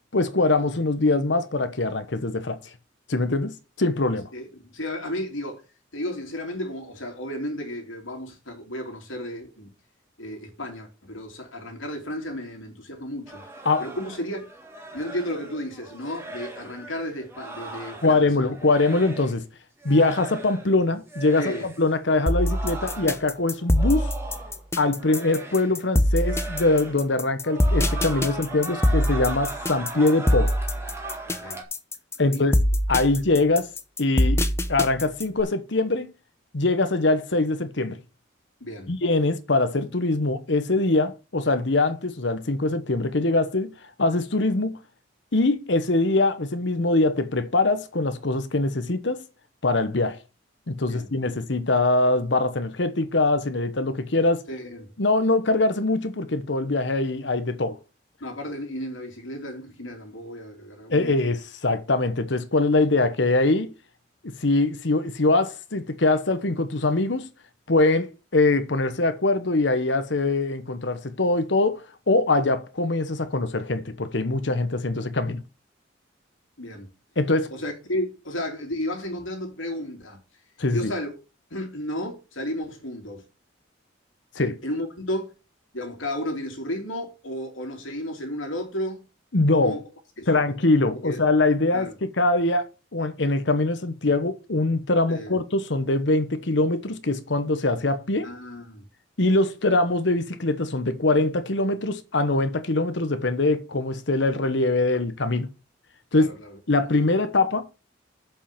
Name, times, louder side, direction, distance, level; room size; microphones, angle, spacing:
voice 1, 0.1-2.6 3.1-4.3 13.6-13.8 18.0-19.4 19.8-21.5 21.8-24.1 24.8-30.5 32.2-32.5 32.9-33.7 34.0-36.1 36.5-38.0 38.9-43.7 44.0-44.8 45.3-49.2 49.6-50.2 50.7-54.4 55.0-57.8 60.9-63.7 64.2-67.3 67.7-75.4 77.2-77.5 80.6-80.9 84.3-84.6 89.3-89.8 90.3-92.7 92.9-98.3 99.2-105.5 106.1-106.3 106.7-107.6, left 2 dB, 65° left, 1.1 m, -23 dB
voice 2, 4.3-5.6 5.9-9.7 10.2-13.4 13.8-14.5 14.9-18.5 21.4-21.7 28.7-29.0 31.2-31.6 32.2-32.6 33.0-33.2 38.6-39.0 50.8-51.1 54.5-54.9 58.2-61.1 76.6-76.9 77.5-80.2 80.7-81.1 81.5-83.2 84.6-85.3 85.7-89.0 89.5-89.8 90.2-90.4 90.9-91.2 91.7-91.9 95.1-95.4 98.2-98.8 104.9-105.0 106.1-106.6, left 1 dB, 90° left, 3.2 m, -33 dB
sound 1, 13.3-19.4 19.8-20.8 21.1-21.8 22.3-24.7 24.9-25.8 26.2-27.1 27.4-31.6, right 2 dB, 15° right, 1.8 m, -39 dB
sound 2, 22.3-35.4, left 1 dB, 15° left, 0.7 m, -23 dB
7.3 x 5.5 x 7.3 m
head